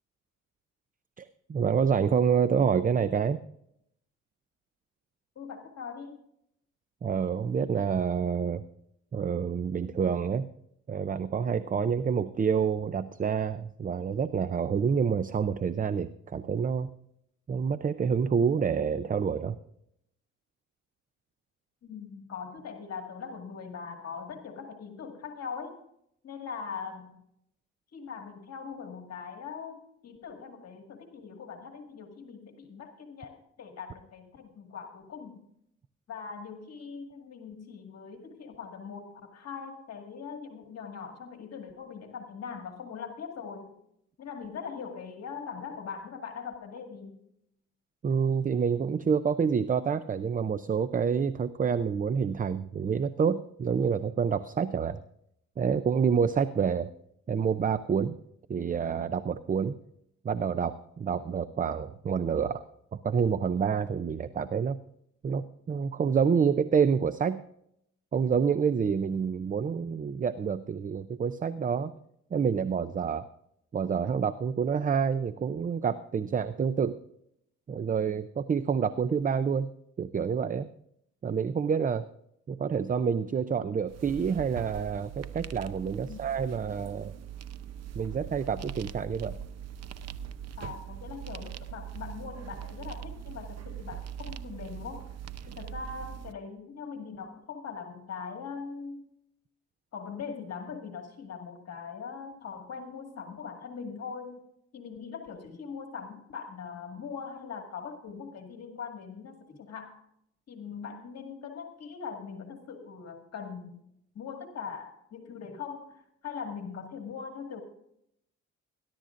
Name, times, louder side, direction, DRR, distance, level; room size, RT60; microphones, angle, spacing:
voice 1, 1.2-3.4 7.0-8.6 9.1-10.5 10.9-16.9 17.5-19.6 48.0-55.0 55.6-56.9 57.3-58.2 58.5-59.8 60.2-62.6 62.9-64.8 65.2-67.4 68.1-71.9 72.3-73.3 73.7-77.0 77.7-79.7 80.0-80.7 81.2-82.1 82.5-87.1 88.0-89.4 95.4-95.6, right 6 dB, 30° right, 14 dB, 0.5 m, -28 dB
voice 2, 5.4-6.2 21.8-25.8 26.2-27.1 27.9-35.4 36.1-43.8 44.2-47.2 86.1-86.2 90.6-95.1 95.5-99.0 99.9-104.4 104.7-110.0 110.5-113.8 114.2-117.6, left 6 dB, 55° left, 3 dB, 2.0 m, -41 dB
sound 1, 83.9-96.3, right 9 dB, 60° right, 0.7 m, -41 dB
21.5 x 11.5 x 2.5 m, 0.74 s
cardioid pair, 90°, 30 cm